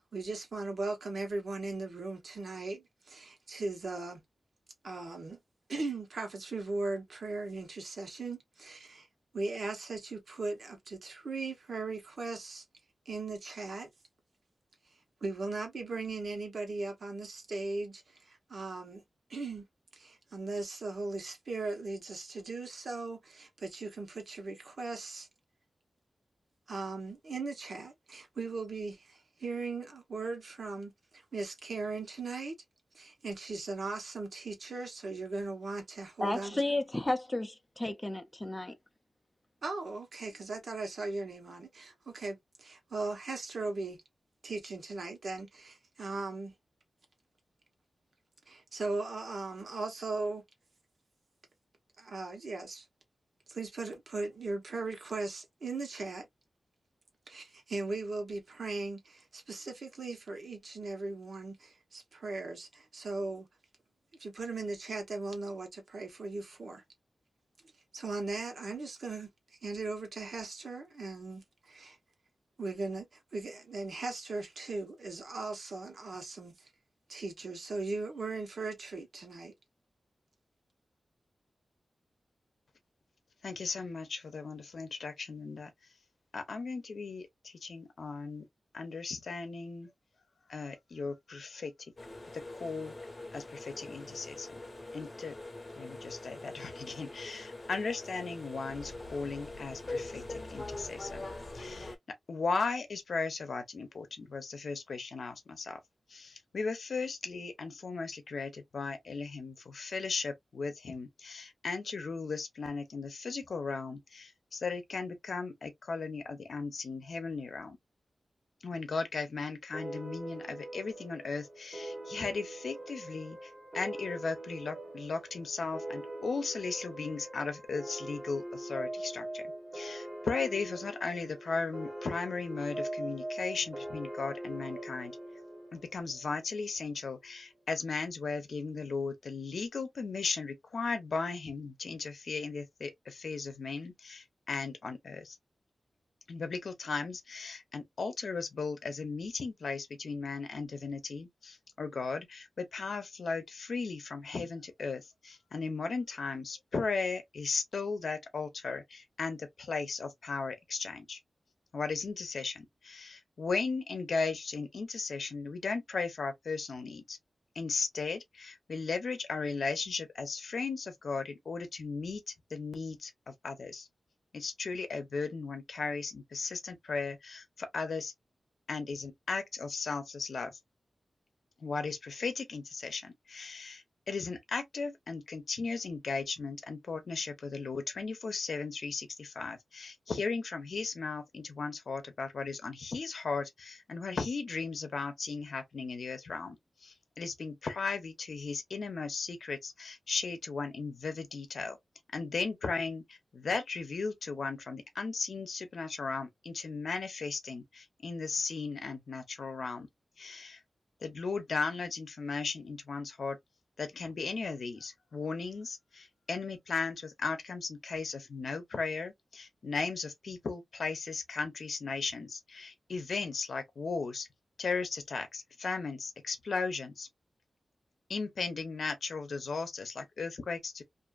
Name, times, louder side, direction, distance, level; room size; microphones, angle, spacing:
voice 1, 0.1-4.2 4.8-5.4 5.7-9.1 9.3-12.6 13.1-13.9 15.2-19.0 19.3-19.6 20.0-25.3 26.7-32.5 32.9-36.6 39.6-44.0 44.4-46.5 48.5-50.4 52.0-52.8 53.5-56.3 57.3-63.5 64.2-66.8 67.9-69.3 69.6-72.0 72.6-73.1 73.3-76.5 77.1-79.5, right 3 dB, 65° right, 1.1 m, -38 dB
voice 2, 36.2-38.8, left 2 dB, 15° left, 0.5 m, -33 dB
voice 3, 83.4-85.7 86.3-88.5 88.7-89.9 90.5-91.9 92.3-92.9 93.3-94.5 94.9-95.3 95.8-101.3 101.5-102.0 102.3-105.8 106.1-117.8 118.6-129.5 129.7-135.2 135.7-145.4 146.3-161.2 161.7-167.2 167.5-173.9 174.3-178.1 178.7-180.6 181.6-201.8 202.1-209.9 210.2-210.6 211.0-213.4 213.8-224.3 224.6-227.1 228.1-230.8, left 4 dB, 75° left, 0.7 m, -36 dB
sound 1, 92.0-102.0, left 2 dB, 35° left, 0.9 m, -43 dB
sound 2, 119.7-136.8, right 1 dB, 35° right, 0.9 m, -42 dB
2.6 x 2.5 x 2.3 m
wide cardioid pair, 110°, 0 cm